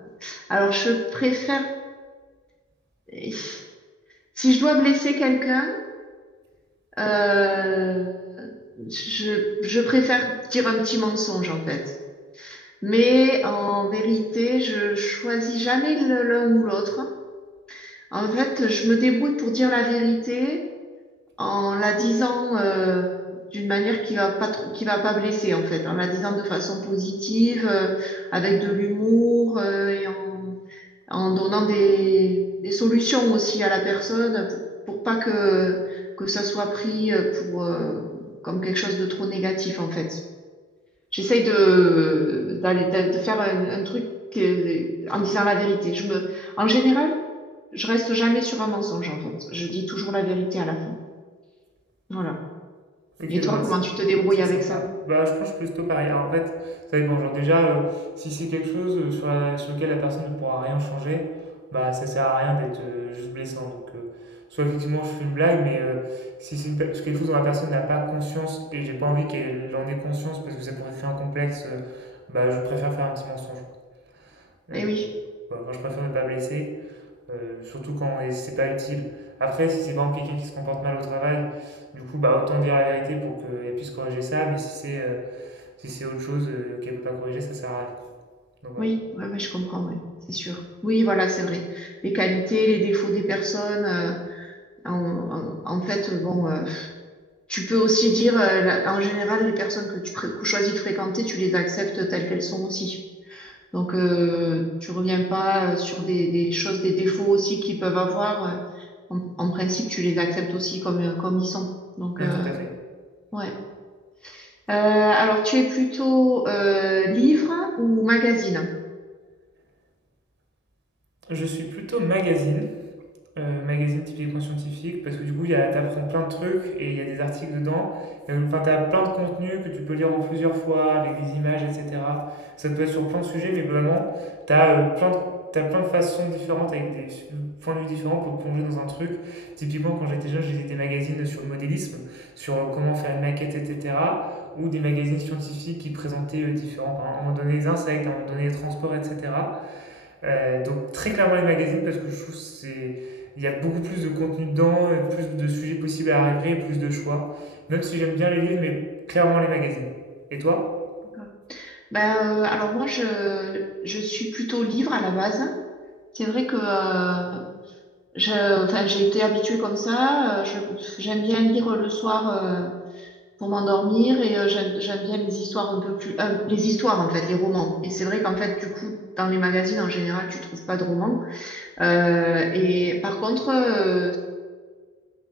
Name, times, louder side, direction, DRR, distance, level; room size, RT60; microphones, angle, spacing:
voice 1, 0.2-1.7 3.1-3.6 4.4-5.8 7.0-8.5 8.8-11.8 12.4-17.1 17.7-20.6 21.4-34.6 34.9-40.2 41.1-44.1 44.3-47.1 47.7-51.0 52.1-52.4 53.3-54.9 74.7-75.1 88.8-90.0 90.3-94.5 94.8-96.9 97.5-103.0 103.3-108.6 109.1-111.7 112.0-112.6 113.3-113.5 114.2-118.7 161.2-165.5 166.1-167.5 168.1-173.1 173.4-184.2, equal, 5° left, 0 dB, 1.1 m, -23 dB
voice 2, 53.2-53.6 54.7-61.3 61.7-64.1 64.5-73.6 74.7-74.9 75.5-76.7 77.3-79.1 79.4-85.3 85.8-87.9 88.6-88.9 112.2-112.7 121.3-122.7 123.4-135.2 135.5-158.8 159.1-159.9 160.3-160.7, right 1 dB, 50° right, 5 dB, 1.3 m, -25 dB
7.5 x 6.1 x 7.8 m, 1.5 s
head